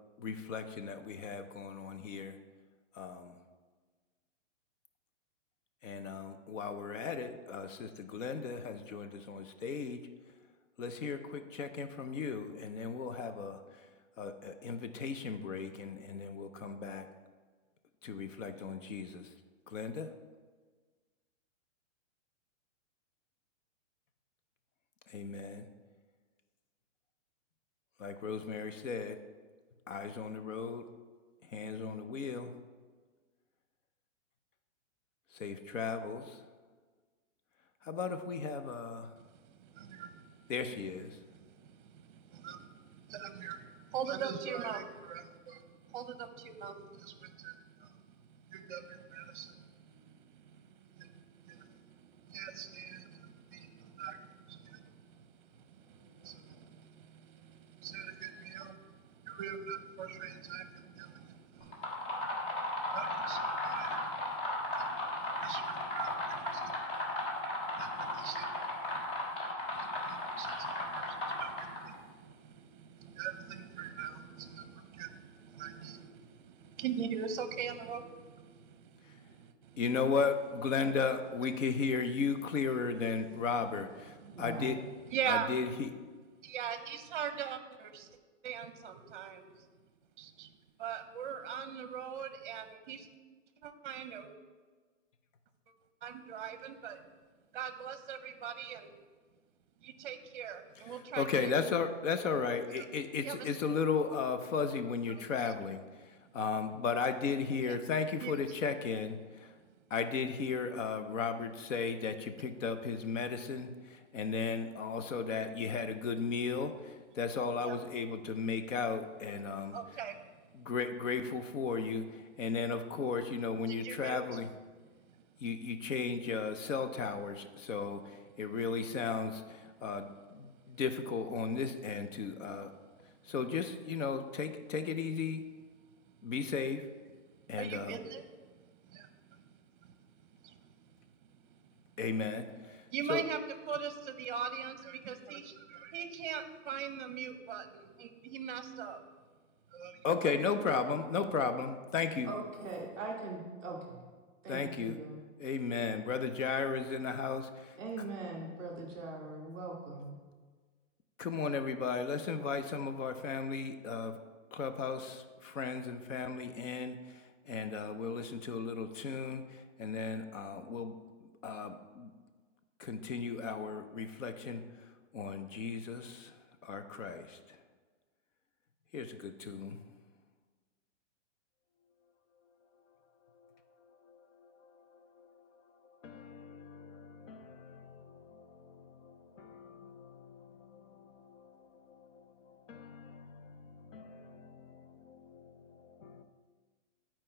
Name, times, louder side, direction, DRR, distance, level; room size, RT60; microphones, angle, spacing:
voice 1, 0.2-2.4 2.9-3.4 5.8-10.0 10.3-10.4 10.8-17.1 18.0-19.3 19.7-20.1 25.1-25.7 28.0-29.2 29.9-30.9 31.4-32.5 35.3-36.5 37.8-39.2 40.5-41.2 79.0-79.2 79.8-84.8 85.3-85.9 100.8-109.6 109.9-120.0 120.5-124.5 125.4-132.7 133.0-135.4 136.2-136.9 137.5-138.0 142.0-143.2 150.0-152.4 154.5-155.0 155.4-158.1 161.2-164.2 164.5-172.1 172.8-177.6 178.9-179.9 182.4-196.2, left 5 dB, 75° left, 9 dB, 0.8 m, -36 dB
voice 2, 39.3-40.5 41.4-79.8 84.3-84.4 85.1-85.5 86.4-88.2 88.4-89.7 90.2-90.5 90.8-93.1 93.6-94.4 96.0-97.0 97.5-98.9 99.8-101.6 103.2-103.4 105.1-105.2 107.7-107.8 108.2-108.4 117.6-117.8 119.7-120.3 123.7-124.2 125.1-125.4 130.7-130.8 133.3-133.4 136.0-136.3 137.3-141.1 141.4-142.0 142.9-143.4 143.7-149.0 149.7-150.0, right 8 dB, 40° right, 10 dB, 0.6 m, -43 dB
sound 1, 61.6-71.9, left 1 dB, 45° left, 1.6 m, -36 dB
voice 3, 84.2-84.8 152.3-154.0 154.4-155.2 157.8-160.2, right 3 dB, ahead, -12 dB, 0.4 m, -41 dB
9.6 x 4.5 x 4.5 m, 1.4 s
hypercardioid pair, 160°, 38 cm